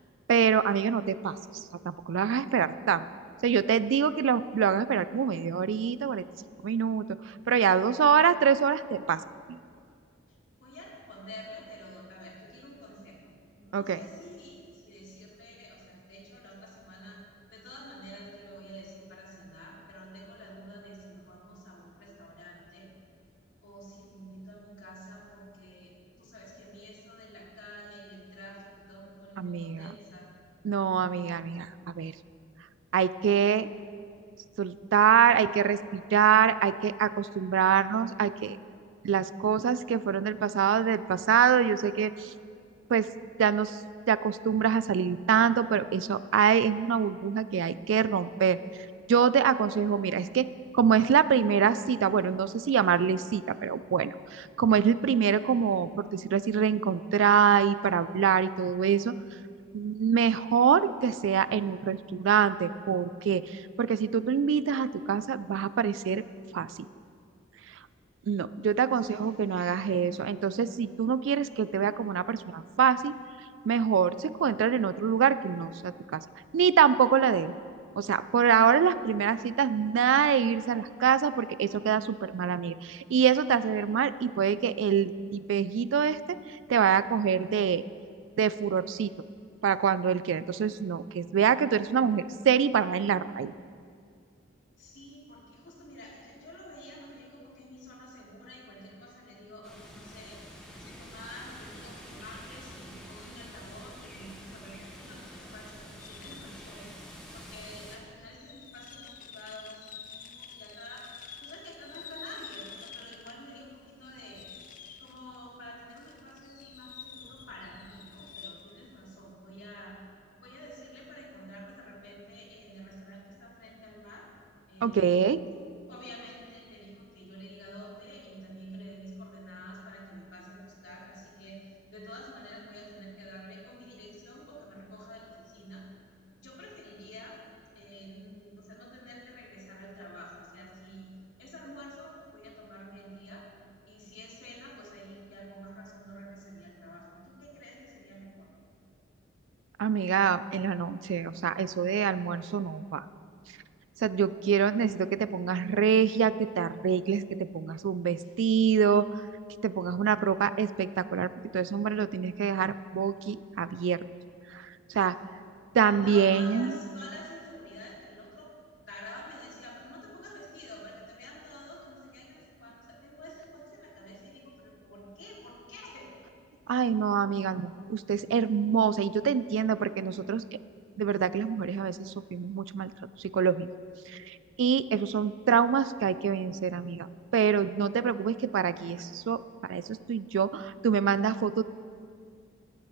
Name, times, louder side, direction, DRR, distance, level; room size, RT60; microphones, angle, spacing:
voice 1, 0.3-1.4 1.8-3.0 3.4-6.2 6.6-9.2 9.5-9.6 13.7-14.0 29.4-29.9 30.6-32.1 32.9-33.7 34.6-38.6 39.0-42.3 42.9-43.1 43.4-43.8 44.1-48.6 49.1-50.5 50.7-59.1 59.7-66.2 66.5-66.7 68.3-73.1 73.6-76.2 76.5-77.5 78.0-86.2 86.7-87.8 88.4-89.1 89.6-93.5 124.8-125.4 149.8-153.0 154.0-159.1 159.6-164.0 164.5-164.6 164.9-165.1 165.7-166.7 176.7-180.4 181.0-182.9 183.3-183.7 184.1-187.1 187.3-191.6, right 7 dB, 80° right, 16 dB, 0.3 m, -25 dB
voice 2, 10.6-17.2 17.5-22.9 23.6-30.3 68.6-70.1 94.8-111.1 111.4-114.4 115.0-120.0 120.4-124.3 124.7-125.3 125.9-131.6 131.9-135.9 136.3-137.4 137.7-141.1 141.4-143.4 143.9-148.5 158.2-158.3 164.9-165.0 165.8-168.5 168.9-176.1, equal, 70° left, -6 dB, 3.2 m, -48 dB
sound 1, 99.6-108.0, equal, 5° left, 1.8 m, -47 dB
Fireworks Crackle and Whistle A, 106.0-106.7 107.4-107.5 108.2-113.5 113.8-115.4 115.9-118.8, left 7 dB, 40° left, 0.5 m, -48 dB
16.5 x 10.5 x 3.1 m, 2.2 s
head